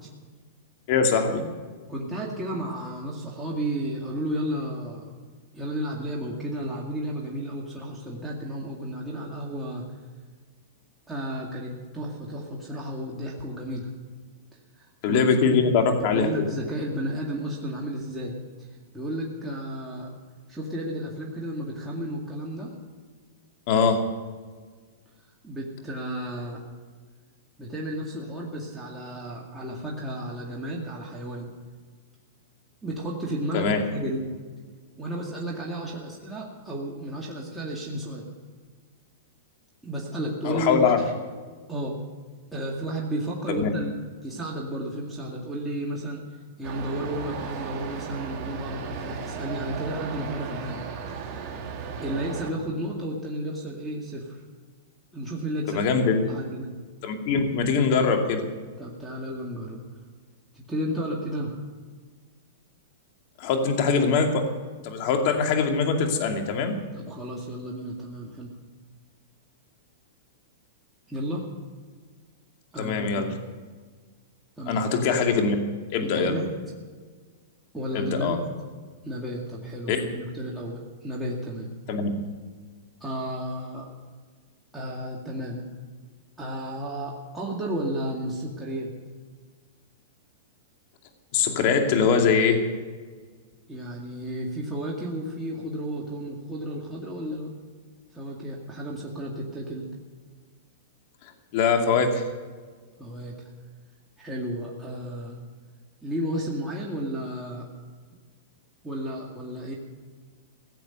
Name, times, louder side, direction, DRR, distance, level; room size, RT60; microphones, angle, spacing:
voice 1, 0.9-1.4 15.0-16.5 23.7-24.0 33.5-33.8 40.4-41.0 43.5-43.7 55.7-56.3 57.0-58.5 63.4-64.4 64.8-66.7 72.8-73.3 74.7-75.6 75.9-76.4 77.9-78.4 79.9-80.0 81.9-82.1 91.3-92.6 101.5-102.2, left 5 dB, 50° left, 4 dB, 2.5 m, -22 dB
voice 2, 1.9-5.1 5.5-9.9 11.1-13.9 14.7-15.6 16.1-18.7 18.9-20.1 20.5-22.7 25.4-26.6 27.6-31.5 32.8-34.2 35.0-38.3 39.8-40.9 41.7-42.0 42.5-44.0 44.2-46.2 46.6-50.8 52.0-54.4 55.1-56.7 58.8-59.8 60.5-61.6 66.9-68.5 71.1-71.4 72.7-73.3 74.6-74.8 76.1-76.5 77.7-78.5 79.0-81.7 83.0-83.9 84.7-85.6 86.4-88.9 93.7-97.5 98.1-99.8 103.0-103.4 104.2-105.4 106.0-107.7 108.8-109.7, right 1 dB, 5° right, -5 dB, 2.2 m, -32 dB
sound 1, 46.6-52.5, right 6 dB, 35° right, 2.2 m, -35 dB
16.5 x 7.8 x 9.3 m, 1.5 s
hypercardioid pair, 140°, 0 cm